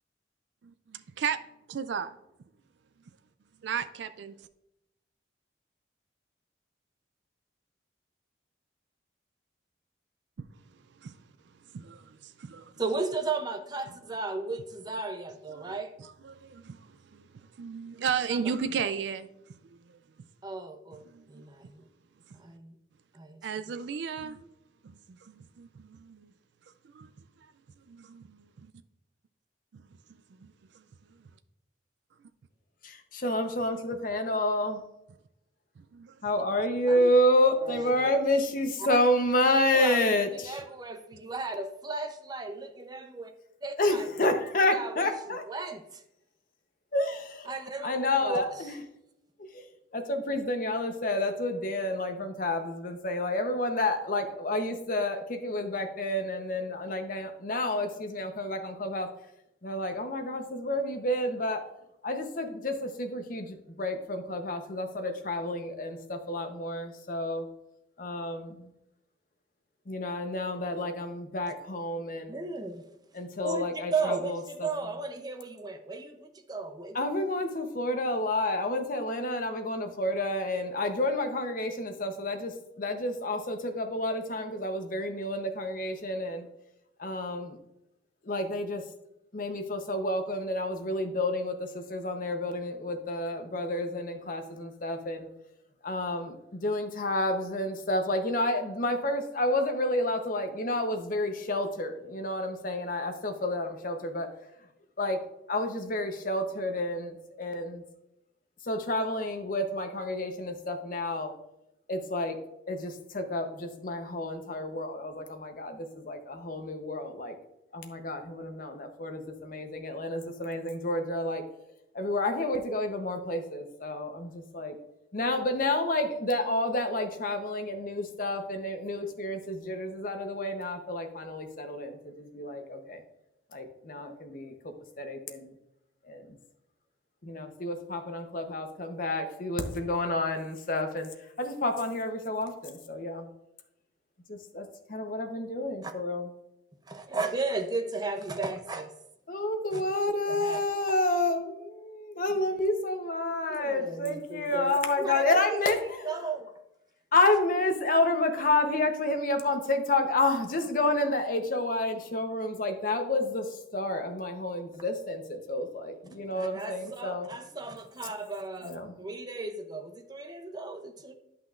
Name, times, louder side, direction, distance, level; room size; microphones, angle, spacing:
voice 1, 0.6-1.4 1.7-2.1 3.6-4.3 11.0-11.1 11.7-12.7 15.6-17.2 17.6-19.3 21.1-21.4 23.4-24.4 25.2-26.3 26.9-27.1 29.7-29.8 30.4-30.5 35.9-36.1, right 7 dB, 70° right, 0.4 m, -34 dB
voice 2, 12.8-15.9 18.3-18.5 20.4-21.8 22.4-22.7 23.1-23.4 36.9-37.1 37.6-38.1 39.7-43.3 43.6-44.1 44.7-46.0 47.5-47.9 48.2-48.6 72.3-72.8 73.4-77.0 145.8-145.9 146.9-148.9 149.7-149.8 150.3-150.6 153.5-155.2 155.5-155.7 156.0-156.5 166.3-171.1, right 3 dB, 20° right, 0.6 m, -35 dB
voice 3, 33.2-34.8 36.2-40.6 43.8-45.4 46.9-48.8 49.5-49.7 49.9-59.1 59.6-61.6 62.0-67.4 68.0-68.7 69.9-72.3 73.1-74.7 76.9-82.5 82.8-86.5 87.0-87.6 88.2-88.8 89.3-95.3 95.8-104.3 105.0-105.2 105.5-107.8 108.7-111.3 111.9-112.3 112.7-117.3 117.7-121.4 121.9-124.7 125.1-133.0 133.5-135.5 136.1-136.4 137.2-141.1 141.4-143.3 144.3-146.2 149.3-156.3 157.1-163.4 163.7-167.3 168.6-168.9, left 1 dB, 50° left, 0.8 m, -29 dB
10.5 x 5.8 x 2.5 m
head